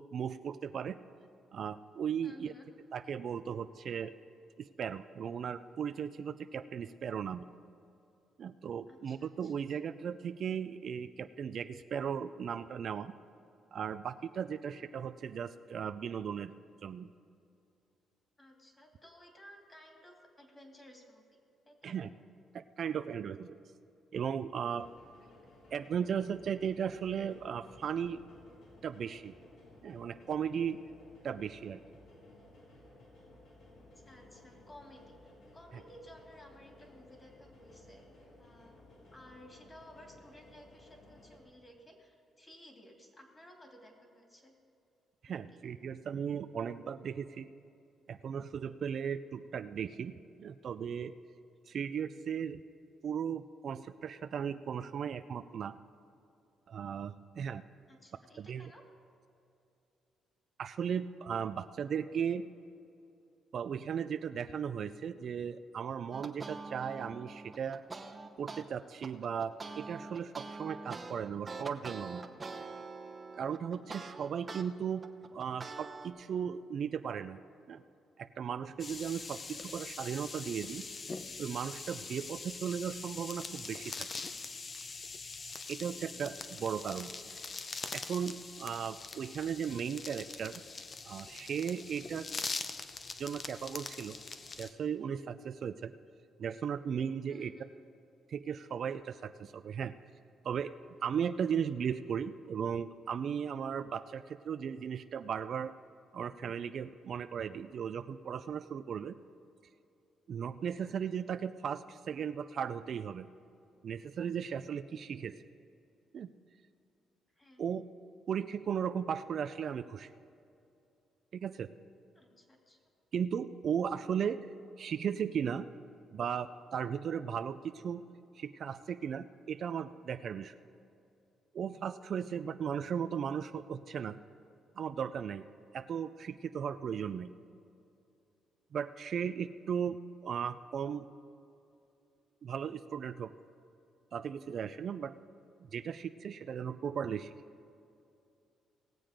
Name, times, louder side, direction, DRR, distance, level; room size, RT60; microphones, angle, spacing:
voice 1, 0.1-1.0 1.5-2.5 2.9-4.1 4.6-7.5 8.4-13.1 13.7-16.5 16.8-17.1 21.8-22.1 22.5-23.5 24.1-24.9 25.7-28.2 28.8-29.3 29.8-30.8 31.2-31.8 45.2-47.5 48.1-50.1 50.4-51.1 51.7-52.6 53.0-55.8 56.7-57.6 58.4-58.7 60.6-62.4 63.5-67.8 68.4-72.2 73.4-75.0 75.3-77.4 77.7-77.8 78.2-80.8 81.4-84.1 85.7-87.4 87.9-90.6 91.1-92.3 93.2-94.2 94.6-95.9 96.4-97.5 98.3-99.9 100.4-100.7 101.0-105.7 106.1-109.1 110.3-113.3 113.8-115.4 116.1-116.3 117.6-117.8 118.3-120.1 121.3-121.7 123.1-124.4 124.8-125.7 126.1-128.0 128.4-130.5 131.5-134.2 134.8-135.4 135.7-137.3 138.7-140.0 140.2-141.1 142.4-143.3 144.1-145.1 145.7-147.3, right 7 dB, 60° right, 12 dB, 0.4 m, -36 dB
voice 2, 2.2-2.6 8.9-9.5 18.4-21.4 21.7-21.9 34.1-38.0 38.4-38.8 39.1-44.5 45.3-45.6 57.9-58.8 85.9-86.3 97.3-97.7 110.6-110.9 117.3-117.6 122.1-122.8, equal, 25° left, 1 dB, 2.7 m, -56 dB
sound 1, 24.7-41.4, left 1 dB, 70° left, 3.1 m, -58 dB
sound 2, 66.1-68.6 69.0-74.6 75.0-76.1, right 3 dB, 25° right, 0.9 m, -44 dB
sound 3, 78.8-94.7, left 4 dB, 40° left, 0.7 m, -43 dB
18.5 x 7.6 x 5.1 m, 2.6 s
cardioid pair, 90°, 0 cm